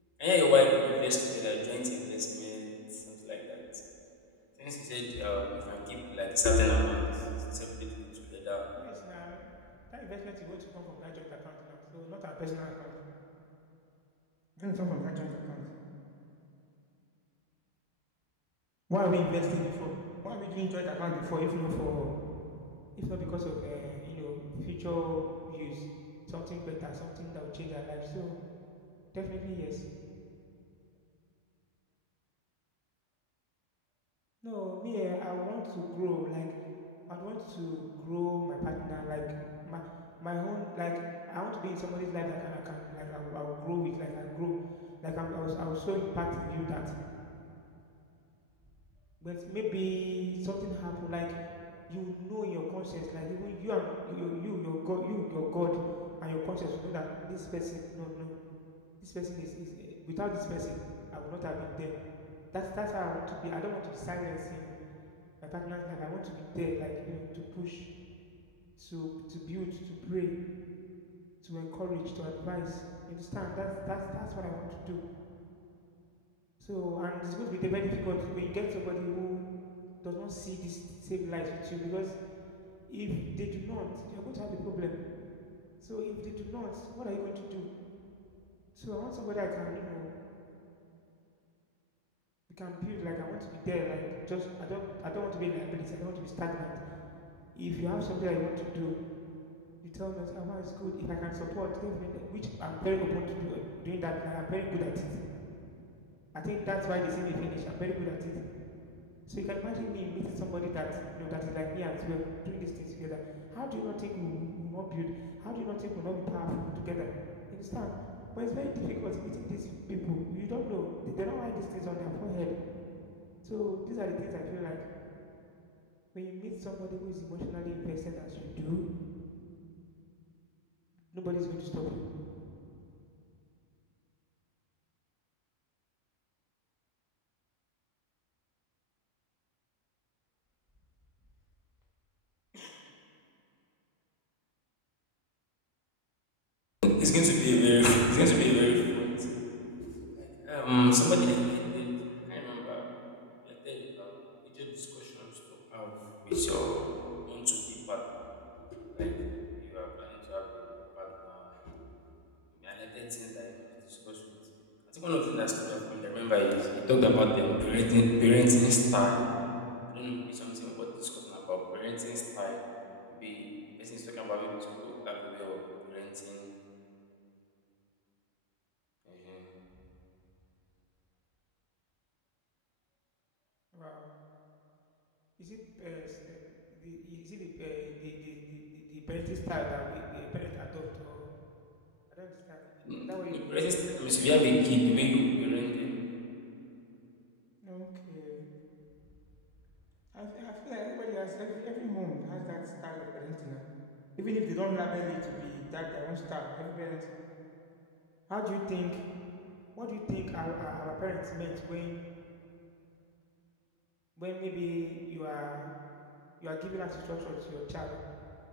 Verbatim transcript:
And yeah, your wife will invest together, joint investment, something like that. Since you said um, you can keep like certain amount separately together. Yes, now that investment is going to come from that joint account now, so not our personal account. It's going to come from that joint account. Why are we investing before? Why are we doing joint account before, if not for, if not because of uh, you know future use, something better, something that will change our life? So definitely yes. No, me, eh, I want to grow. Like, I want to grow my partner. Like my my own. Like, I want to be in somebody's life that I can. Like, I will, I will grow with. Like, I grow. Like, I'm, I was, I was so impact in you that. But maybe something happened. Like, you know in your conscience. Like, even you and you, you, your God, you, your God, and your conscience know that this person. No, no. This person is, is eh, without this person, I would not have been there. That's that's how I want to be. I don't want to be silencing my partner's life. I want to be there, like you know, to push, to to build, to pray, to encourage, to advise. You understand? That's that's that's what I want to do. So and it's going to be very difficult when you get somebody who does not see this same light with you because if they do not, you're going to have a problem. So if they do not, what are you going to do? So I want somebody I can, you know, we can build like I want to be there, like just I don't I don't want to be a liability, I don't want to be stagnant. If you have something I want to do, you tell me, oh, it's good. If I can support, definitely, which I'm very open to do, doing that, like, I'm very good at it. I think that's why they see me finish. I'm very good at it. So you can imagine me meeting somebody that you know that is like me as well, doing these things together. How do you not think we will not build? How do you not think we will not be powerful together? You understand? But it's very difficult meeting these people. You don't know. They they don't write these things on their forehead. So these are the things I feel like when you meet somebody who is emotionally invested as you do, nobody's going to stop you. It's going to be a very, it's going to be a very fun. Um, somebody I did, I can't remember. I did um, major discussions to have with your want to be partner. Like you are planning to have a partner. And I did things that you must discuss with. I think one of the things that stood out for me, I remember is he talked about the parenting, parenting style. I don't know, maybe something about discussing about parenting style. Maybe the person is talking about maybe some people have a way of parenting. uh Wow. Is it uh, s- uh, the is it the uh, the, the, the, the the parenting style that we, the parent adopt or I don't understand. Is that what you mean? Parenting style means if you have a kid, the way you parent them. Okay. I, f- I feel like everybody has every, every home has that style of parenting now. Even if they don't label it to be that their own style, every parent. How do you think? What do you think our, our, our parents meant when when maybe you are you are giving us instruction to your child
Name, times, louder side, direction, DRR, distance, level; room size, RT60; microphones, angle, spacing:
voice 1, 0.2-2.7 3.1-3.6 4.6-7.0 7.5-8.7 146.8-149.3 149.8-151.9 152.3-152.8 153.5-154.1 154.6-155.3 155.7-155.9 156.2-156.9 157.3-157.6 157.9-158.3 158.8-159.2 159.7-160.6 161.0-161.5 162.6-163.5 164.0-164.2 164.9-169.2 169.9-172.6 173.2-173.5 173.8-176.5 179.1-179.4 192.8-195.9, left 1 dB, 70° left, 1 dB, 1.4 m, -29 dB
voice 2, 8.8-9.5 9.9-12.9 14.6-15.6 18.9-19.9 20.2-22.1 23.0-25.9 26.3-28.4 29.1-29.8 34.4-36.5 37.1-39.2 39.6-39.8 40.2-40.9 41.3-44.5 45.0-47.0 49.2-51.3 51.9-55.8 56.2-58.3 59.0-60.8 61.1-61.9 62.5-64.7 65.5-67.9 68.8-70.3 71.4-72.8 73.1-75.0 76.6-79.4 80.0-82.2 82.9-84.9 85.8-87.7 88.8-90.1 92.6-96.7 97.5-99.0 99.9-105.2 106.4-108.3 109.3-113.2 113.5-117.1 117.5-117.9 118.3-122.5 123.4-124.8 126.1-128.9 131.1-132.0 142.5-142.8 183.7-184.1 185.4-186.4 186.7-191.3 192.1-192.6 193.1-193.5 197.6-198.4 200.1-203.6 204.2-207.1 208.3-209.0 209.8-212.0 214.2-215.7 216.4-218.0, left 2 dB, 5° right, -2 dB, 0.5 m, -37 dB
12.0 x 5.4 x 4.3 m, 2.8 s
omnidirectional pair, 1.4 m